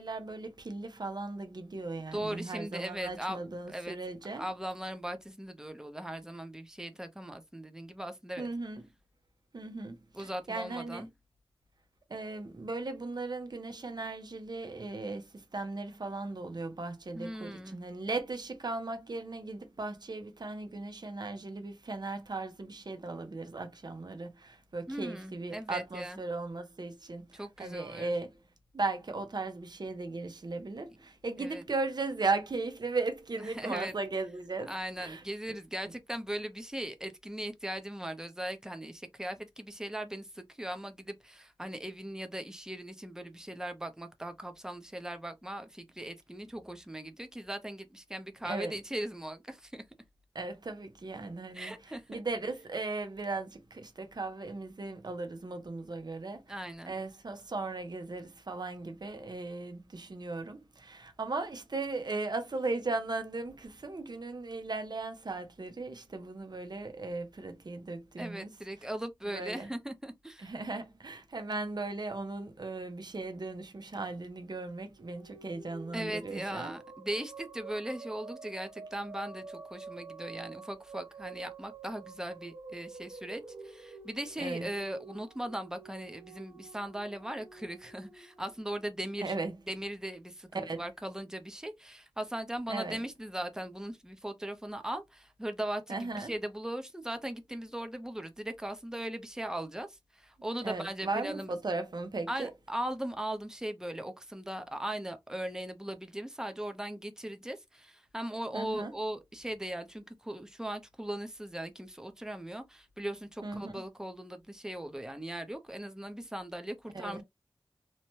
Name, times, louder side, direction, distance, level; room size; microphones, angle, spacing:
voice 1, 0.0-4.5 8.4-8.8 9.5-11.1 12.1-28.4 28.7-34.7 35.0-35.6 48.4-48.8 50.3-68.5 69.2-69.7 70.4-76.8 84.4-84.7 89.2-89.5 90.5-90.8 92.7-93.0 95.9-96.3 100.6-102.5 108.5-108.9 113.4-113.8 116.9-117.2, right 3 dB, 55° right, 0.7 m, -37 dB
voice 2, 2.1-3.4 3.7-4.0 4.4-8.5 10.1-11.1 17.1-17.8 24.9-26.2 27.3-28.1 31.4-31.6 33.5-33.9 34.7-49.8 51.5-52.2 56.5-56.9 68.2-70.5 75.9-89.3 89.7-101.5 102.3-117.2, right 1 dB, 5° right, 0.6 m, -39 dB
sound 1, 74.9-89.3, right 4 dB, 70° right, 1.4 m, -49 dB
2.8 x 2.1 x 3.0 m
wide cardioid pair, 50°, 9 cm